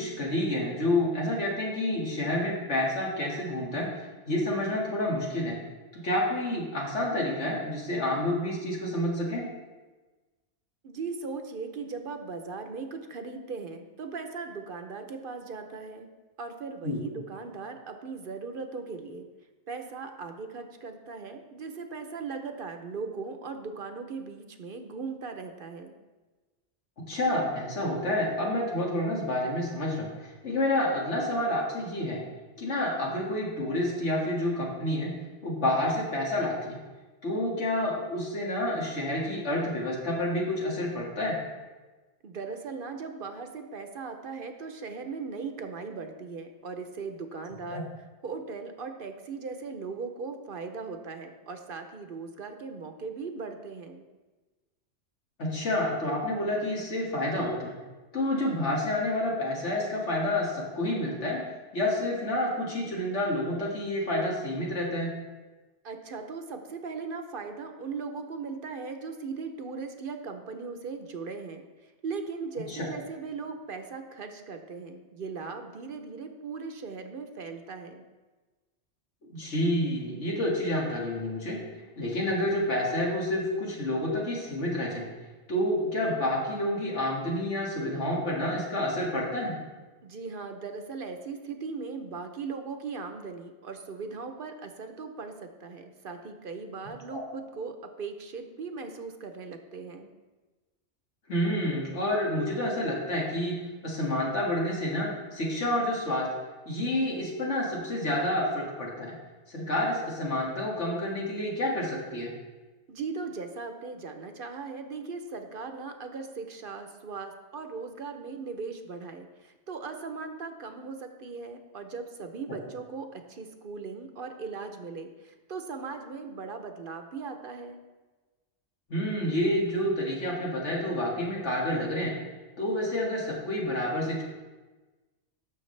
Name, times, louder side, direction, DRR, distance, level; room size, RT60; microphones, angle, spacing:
voice 1, 0.0-3.9 4.3-5.6 5.9-9.5 16.8-17.0 27.1-30.1 30.4-32.2 32.6-35.1 35.4-36.8 37.2-41.4 47.7-47.8 55.4-57.7 58.1-61.4 61.7-65.1 72.7-72.9 79.3-81.6 82.0-85.1 85.5-89.6 97.1-97.2 101.3-103.5 103.8-106.3 106.7-109.1 109.5-112.3 128.9-132.1 132.6-134.2, left 1 dB, 85° left, -3 dB, 2.1 m, -29 dB
voice 2, 10.8-16.1 16.4-19.2 19.7-25.9 42.2-54.0 65.8-78.0 90.0-100.1 112.9-127.8, right 4 dB, 55° right, 6 dB, 0.8 m, -38 dB
12.5 x 6.2 x 3.2 m, 1.2 s
omnidirectional pair, 1.2 m